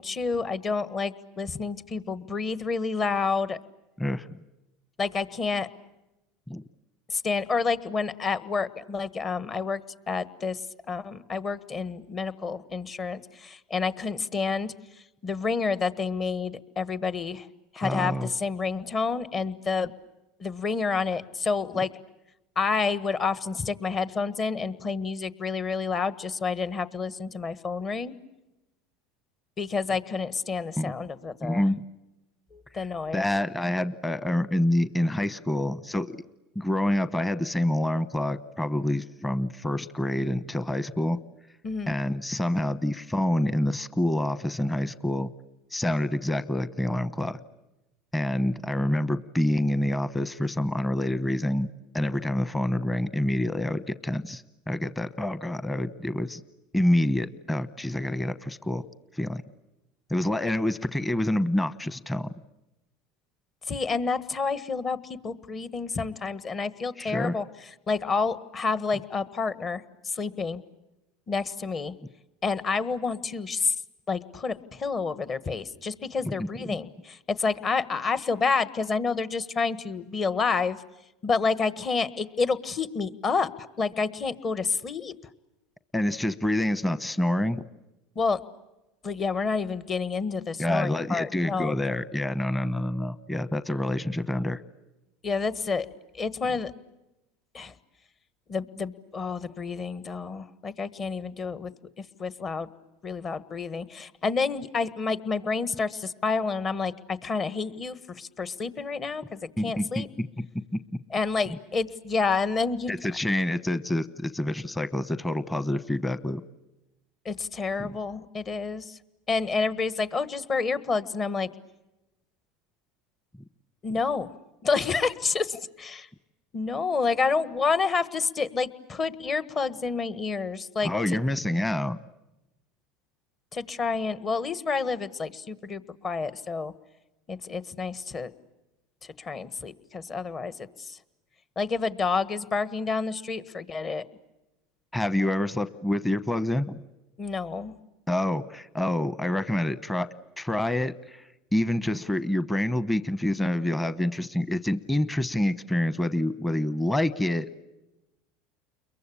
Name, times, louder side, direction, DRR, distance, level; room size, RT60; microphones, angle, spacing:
voice 1, 0.0-3.6 5.0-5.7 7.1-9.8 10.1-10.6 10.9-14.7 15.2-17.5 17.7-19.9 20.4-21.9 22.5-28.1 29.6-31.7 32.5-33.2 41.6-42.0 63.7-67.4 67.9-70.6 71.3-71.9 72.4-73.7 74.1-80.8 81.2-85.1 88.1-88.4 89.0-91.7 95.2-95.9 96.1-96.7 97.5-97.7 98.5-101.7 102.0-102.7 103.0-110.1 111.1-112.9 117.2-119.0 119.3-121.5 123.8-124.3 124.6-126.1 126.5-130.9 133.5-136.7 137.3-138.3 139.2-140.5 140.8-141.0 141.6-144.0 147.2-147.7, left 4 dB, 35° left, 14 dB, 1.5 m, -29 dB
voice 2, 17.8-18.3 30.8-30.9 31.4-31.8 32.7-32.9 33.1-36.2 36.5-41.2 41.9-45.3 45.7-47.4 48.1-51.7 51.9-56.4 56.7-58.8 59.1-59.4 60.1-62.3 67.0-67.4 76.3-76.8 85.9-87.6 90.6-94.6 109.6-110.4 110.7-110.8 112.9-116.4 117.8-117.9 130.8-132.0 144.9-146.8 148.1-150.1 150.4-151.2 151.5-157.5, left 1 dB, 10° left, 13 dB, 1.1 m, -27 dB
30.0 x 23.0 x 8.5 m, 0.97 s
supercardioid pair, 100°, 0 cm